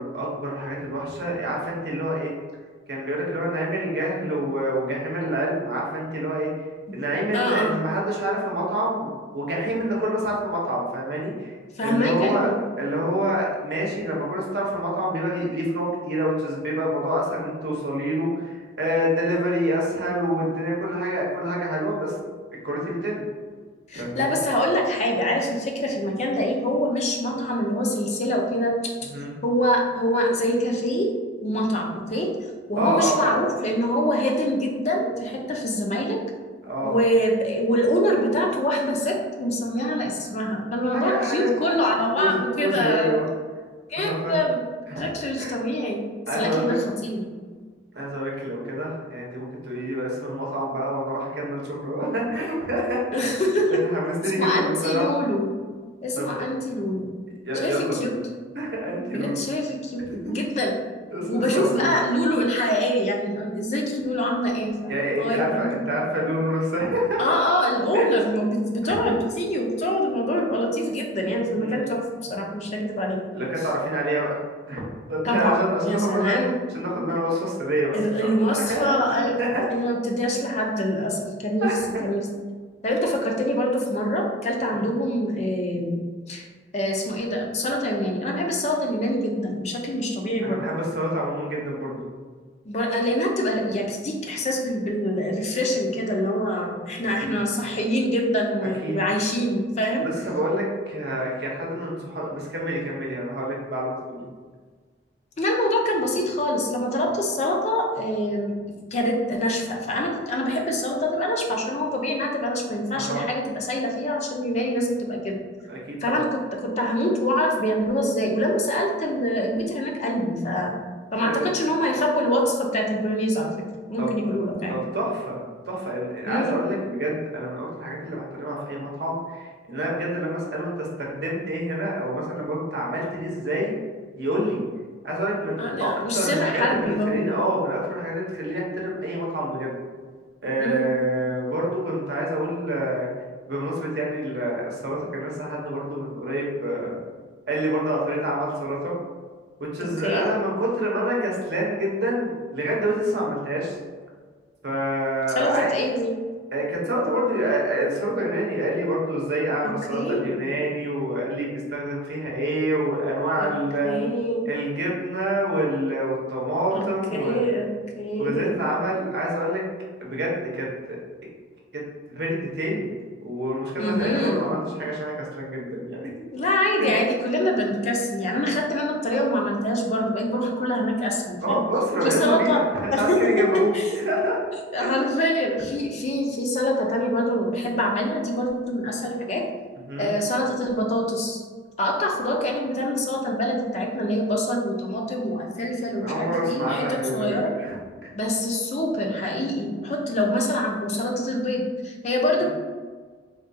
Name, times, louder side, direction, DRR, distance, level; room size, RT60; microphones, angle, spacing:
voice 1, 0.0-2.3 2.9-6.5 6.9-11.5 11.8-12.5 12.8-22.1 22.6-23.3 23.9-24.3 29.1-29.3 32.8-33.3 36.6-37.0 40.9-41.8 42.2-43.2 44.0-44.4 44.9-45.1 45.4-45.5 46.3-46.8 47.9-53.0 53.8-55.2 56.2-56.3 57.4-58.1 58.5-59.4 61.1-61.9 64.9-67.2 67.9-68.1 69.0-69.1 71.6-71.8 73.3-74.4 74.7-74.8 75.1-76.4 76.7-79.7 81.6-82.0 84.7-84.8 90.4-92.0 97.2-97.4 98.8-99.0 100.0-104.2 112.9-113.2 115.7-116.2 121.2-121.5 124.0-124.1 124.7-133.8 134.2-134.6 135.0-139.8 140.4-143.1 143.5-147.0 147.5-149.0 149.6-153.8 154.6-155.7 156.5-163.9 164.5-167.5 168.2-169.6 170.0-171.0 171.7-171.8 172.1-172.9 173.2-176.1 176.8-176.9 181.4-184.4 189.9-190.1 196.0-197.7, right 1 dB, 60° right, -2 dB, 0.7 m, -27 dB
voice 2, 7.3-7.7 11.8-12.6 23.9-29.1 29.4-31.1 31.4-32.3 32.7-36.2 36.8-43.1 43.9-44.7 44.9-46.0 46.3-47.2 53.1-53.8 54.4-55.5 56.0-57.1 57.6-58.1 59.1-60.7 61.3-64.9 65.2-65.9 67.2-72.0 72.3-73.2 75.2-76.6 77.9-79.4 79.7-81.7 82.0-82.2 82.8-86.0 86.3-86.5 86.7-90.6 92.6-100.1 105.4-108.5 108.9-115.4 116.0-116.4 116.8-120.7 121.1-123.5 123.9-124.8 126.3-126.6 135.6-137.3 140.6-140.9 149.8-150.3 155.4-156.1 159.9-160.5 163.4-163.5 163.8-164.4 166.7-166.8 167.1-167.7 168.0-168.5 173.8-174.5 176.3-181.6 182.0-182.6 182.9-183.9 184.7-189.4 190.0-191.4 191.8-197.5 198.1-202.5, equal, 40° left, 1 dB, 0.4 m, -25 dB
3.6 x 2.3 x 2.6 m, 1.5 s
head